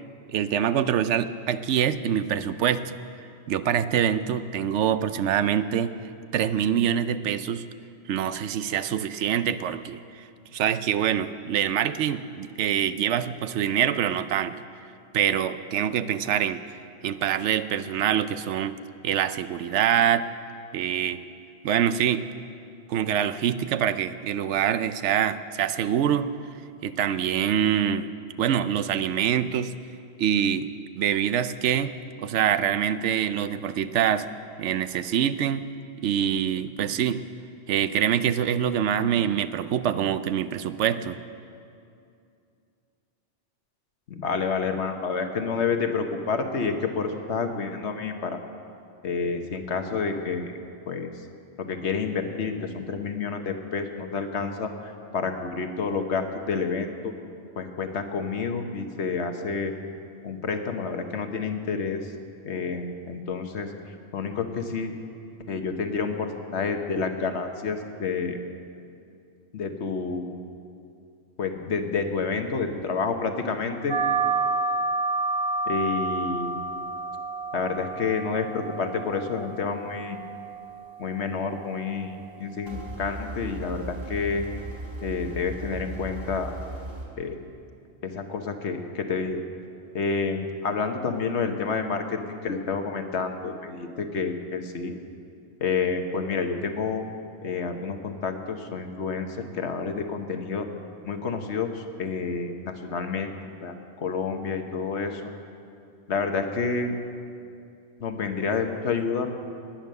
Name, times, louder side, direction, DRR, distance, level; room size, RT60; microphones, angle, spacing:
voice 1, 0.3-3.0 3.5-5.9 6.3-7.7 8.1-10.2 10.5-14.5 15.1-16.6 17.0-18.7 19.0-20.3 20.7-21.2 21.6-22.2 22.9-26.3 26.8-28.1 28.4-29.7 30.2-30.7 31.0-31.9 32.2-34.3 34.6-35.7 36.0-37.2 37.7-41.2, right 9 dB, 80° right, 12 dB, 0.9 m, -25 dB
voice 2, 44.1-48.4 49.0-50.5 50.9-51.1 51.6-54.7 55.1-57.1 57.5-59.7 60.2-62.1 62.5-63.7 64.1-64.9 65.5-68.4 69.5-70.3 71.4-74.0 75.7-76.6 77.5-80.2 81.0-84.5 85.0-86.5 87.2-87.4 88.0-89.4 89.9-94.9 95.6-97.0 97.4-100.7 101.0-103.3 103.6-103.7 104.0-105.3 106.1-106.9 108.0-109.3, left 5 dB, 70° left, 6 dB, 1.4 m, -29 dB
sound 1, 73.9-83.0, right 3 dB, 40° right, 0.4 m, -30 dB
sound 2, 82.7-87.0, right 2 dB, 55° right, 3.2 m, -37 dB
19.5 x 9.1 x 6.5 m, 2.5 s
omnidirectional pair, 1.2 m